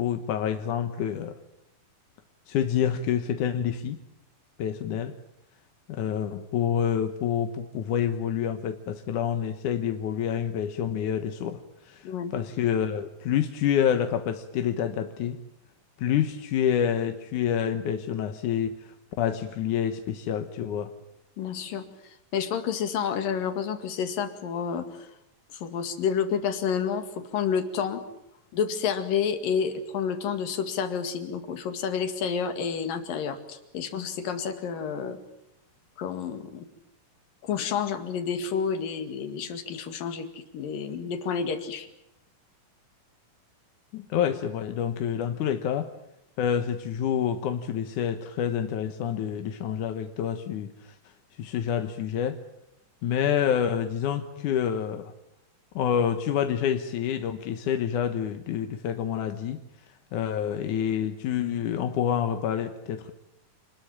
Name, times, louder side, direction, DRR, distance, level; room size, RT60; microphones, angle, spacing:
voice 1, 0.0-1.4 2.5-4.0 4.6-5.2 5.9-15.4 16.0-20.9 43.9-45.9 46.4-52.4 53.0-55.1 55.8-63.1, left 9 dB, 70° left, 7 dB, 2.6 m, -28 dB
voice 2, 21.4-25.1 25.5-28.0 28.5-35.2 36.0-36.6 37.4-41.9, left 7 dB, 85° left, 9 dB, 3.8 m, -30 dB
28.0 x 21.0 x 8.9 m, 0.81 s
omnidirectional pair, 3.9 m